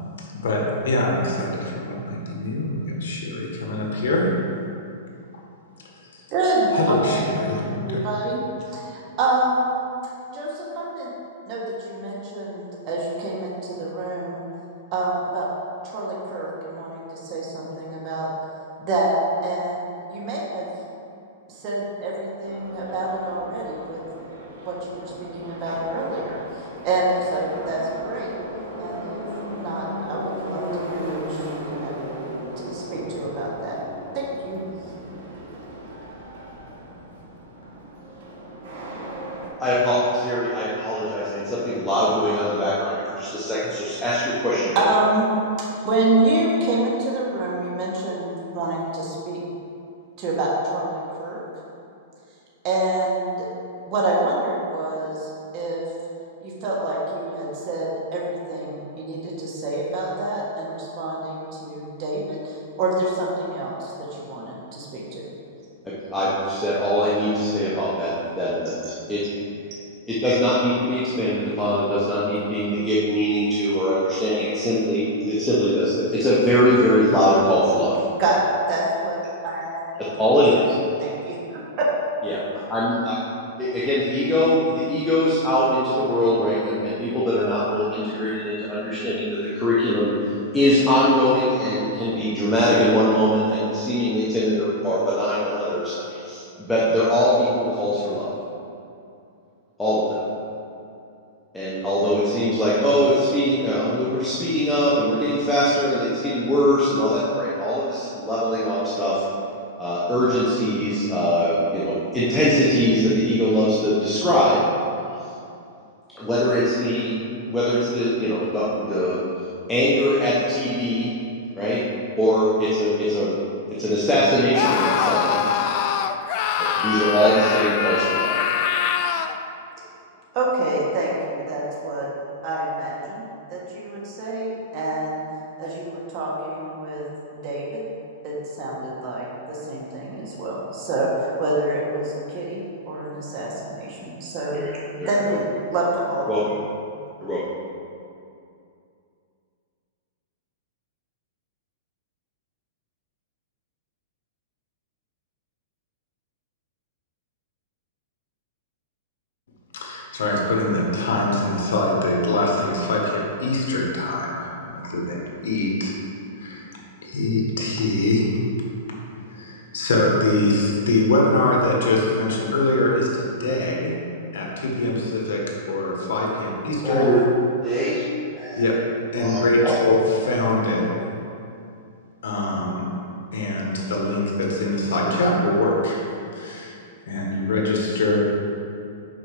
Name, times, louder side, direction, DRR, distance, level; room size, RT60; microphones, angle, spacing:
voice 1, 0.4-4.3 6.7-7.9 159.7-166.0 166.4-166.7 167.0-168.3 169.3-174.0 174.3-177.1 178.6-178.8 179.1-181.1 182.2-182.9 183.3-186.0 186.3-186.8 187.0-188.2, left 2 dB, 85° left, -1 dB, 1.5 m, -23 dB
voice 2, 6.3-9.7 10.3-11.1 11.5-14.4 14.9-15.5 15.8-18.3 18.8-19.2 19.4-20.7 21.5-24.0 24.6-28.3 28.8-29.2 29.5-31.9 32.6-33.8 34.1-34.6 44.7-45.2 45.6-49.4 50.2-51.4 52.6-53.5 53.9-55.8 56.4-65.2 68.6-68.7 77.2-77.3 78.2-79.9 80.5-80.6 81.0-81.9 130.3-132.1 132.4-133.2 133.5-135.2 135.6-137.1 137.4-137.8 138.2-146.3, right 2 dB, 30° right, -5 dB, 1.4 m, -26 dB
Subway metro underground, 22.4-39.5, equal, 55° right, 1.4 m, -35 dB
voice 3, 39.6-44.9 65.8-69.2 70.1-78.0 80.2-80.7 82.2-82.4 82.7-83.2 83.6-98.3 99.8-100.2 101.5-109.2 109.8-114.7 116.1-119.2 119.7-121.1 121.5-121.8 122.2-123.4 123.7-125.5 126.6-128.4 144.5-144.7 145.0-145.3 146.3-146.4 147.2-147.4 176.8-177.2 177.6-178.0 178.3-178.6 179.2-179.7, equal, 5° left, -10 dB, 0.9 m, -22 dB
Screaming, 124.5-129.4, left 8 dB, 40° left, 0.4 m, -23 dB
6.2 x 5.5 x 4.9 m, 2.5 s
hypercardioid pair, 165°, 0 cm